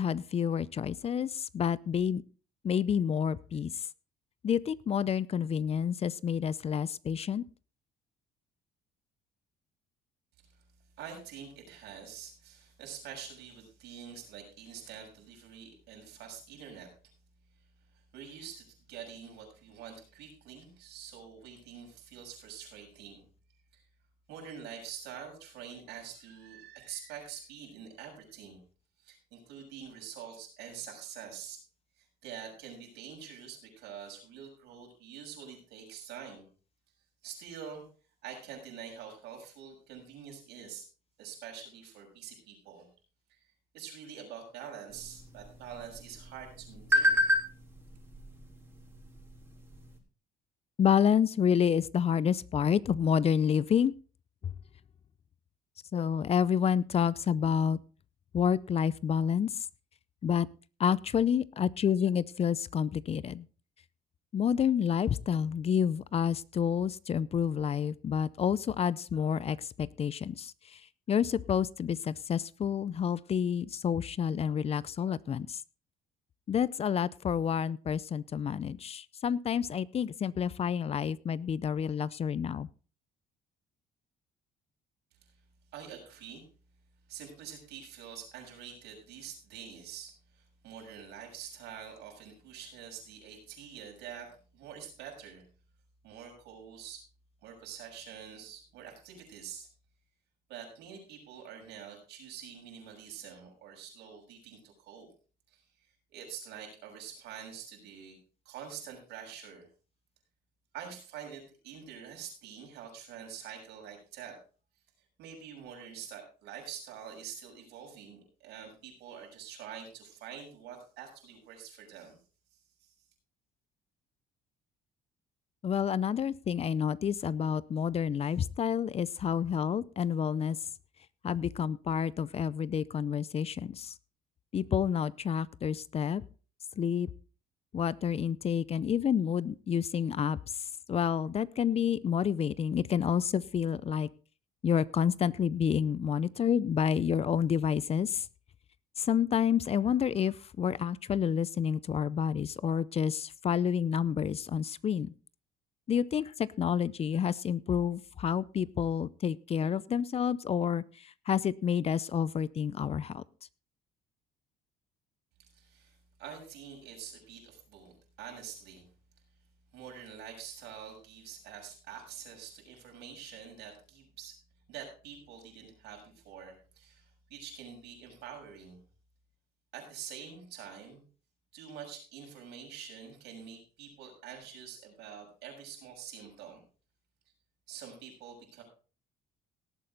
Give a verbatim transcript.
had fewer choices, but may- maybe more peace. Do you think modern convenience has made us less patient? I think it has, especially with things like instant delivery and fast internet. We're used to getting what we want quickly, so waiting feels frustrating. Modern lifestyle train us to expect speed in everything, including results and success. That can be dangerous because real growth usually takes time. Still, I can't deny how helpful convenience is, especially for busy people. It's really about balance, but balance is hard to maintain. Balance really is the hardest part of modern living. So everyone talks about work life balance, but actually achieving it feels complicated. Modern lifestyle give us tools to improve life but also adds more expectations. You're supposed to be successful, healthy, social and relaxed all at once. That's a lot for one person to manage. Sometimes I think simplifying life might be the real luxury now. I agree. Simplicity feels underrated these days. Modern lifestyle often pushes the idea that more is better. More goals, more possessions, more activities. But many people are now choosing minimalism or slow living to cope. It's like a response to the constant pressure. I find it interesting how trends cycle like that. Maybe modern sti- lifestyle is still evolving and people are just trying to find what actually works for them. Well, another thing I notice about modern lifestyle is how health and wellness have become part of everyday conversations. People now track their step, sleep, water intake, and even mood using apps. Well, that can be motivating. It can also feel like you're constantly being monitored by your own devices. Sometimes I wonder if we're actually listening to our bodies or just following numbers on screen. Do you think technology has improved how people take care of themselves or has it made us overthink our health? I think it's a bit of both, honestly. Modern lifestyle gives us access to information that gives that people didn't have before, which can be empowering. At the same time, too much information can make people anxious about every small symptom. Some people become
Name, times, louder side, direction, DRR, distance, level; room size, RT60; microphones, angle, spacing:
voice 1, 0.0-2.2 2.6-3.9 4.4-7.4 50.8-53.9 55.9-57.8 58.3-59.7 60.2-60.5 60.8-63.5 64.3-70.8 71.1-75.6 76.5-82.7 125.6-130.6 131.2-133.9 134.5-136.2 136.8-137.1 137.7-144.1 144.6-148.3 149.0-155.1 155.9-163.2, left 8 dB, 35° left, 20 dB, 0.5 m, -29 dB
voice 2, 11.0-16.9 18.1-23.2 23.7-23.8 24.3-28.6 29.0-31.6 32.0-36.5 37.2-37.8 38.2-40.9 41.2-42.9 43.3-43.4 43.7-47.2 85.3-85.4 85.7-86.5 87.1-95.4 96.0-97.1 97.4-99.7 100.5-105.1 105.5-105.6 106.1-108.2 108.5-109.7 110.7-114.4 115.2-122.2 122.5-122.9 165.5-168.8 169.7-174.4 174.7-178.8 179.7-181.0 181.5-186.6 187.7-188.6, right 8 dB, 85° right, 1 dB, 6.8 m, -46 dB
sound 1, 44.9-50.0, left 1 dB, 10° right, 3.6 m, -32 dB
18.0 x 8.5 x 4.0 m, 0.37 s
cardioid pair, 110°, 17 cm